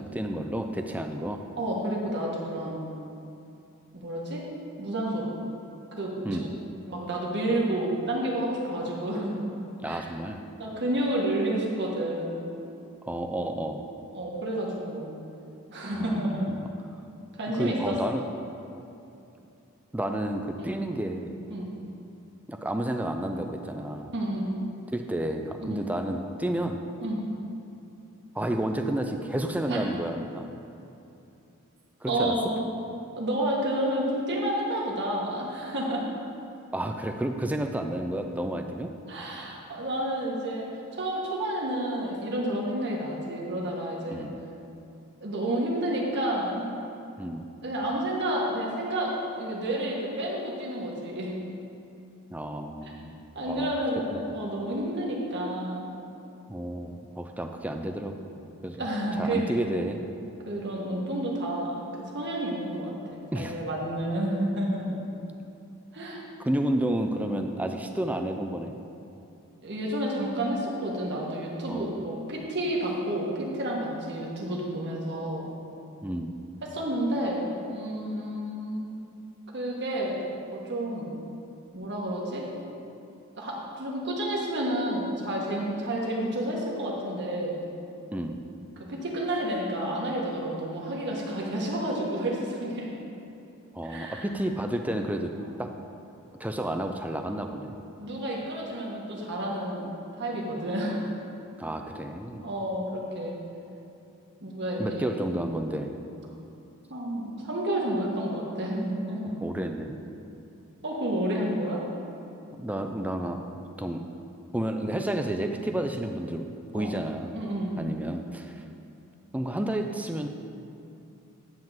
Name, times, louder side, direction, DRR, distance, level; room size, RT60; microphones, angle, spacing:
voice 1, 0.0-1.4 6.2-6.5 9.8-10.4 13.0-13.8 15.9-16.2 17.5-18.2 19.9-21.4 22.5-24.1 24.9-26.8 28.3-30.5 32.0-32.4 36.7-38.9 44.1-44.3 47.2-47.4 52.3-53.2 53.5-53.7 54.1-54.3 56.5-58.2 58.6-58.9 59.1-60.1 63.3-63.5 66.5-68.7 71.7-72.0 76.0-76.4 88.1-88.4 93.7-95.3 95.6-95.7 96.4-97.8 101.6-102.4 104.8-105.9 109.4-110.0 112.5-113.4 113.8-114.0 114.5-116.5 116.7-117.4 117.8-118.6 119.3-120.3, right 1 dB, 5° right, 5 dB, 0.4 m, -31 dB
voice 2, 1.6-2.8 3.9-4.5 4.8-5.3 5.9-6.5 6.9-10.0 10.6-12.4 14.1-15.1 15.7-16.5 17.3-18.2 20.6-20.7 21.5-21.7 24.1-24.5 25.6-25.8 27.0-27.2 29.7-29.8 32.1-32.6 33.2-36.0 39.1-40.7 40.9-44.3 45.2-46.7 47.6-51.4 52.8-52.9 53.3-55.9 58.8-59.4 60.4-65.0 65.9-66.2 67.3-67.4 69.6-75.5 76.6-78.9 79.5-80.2 80.5-81.1 81.7-82.5 83.4-87.6 88.8-93.0 93.8-94.2 95.4-95.5 98.0-101.1 102.4-103.4 104.4-105.1 106.9-109.4 110.8-111.8 116.7-116.9 117.3-117.9, right 1 dB, 50° right, -3 dB, 1.5 m, -30 dB
10.5 x 3.8 x 7.3 m, 2.7 s
head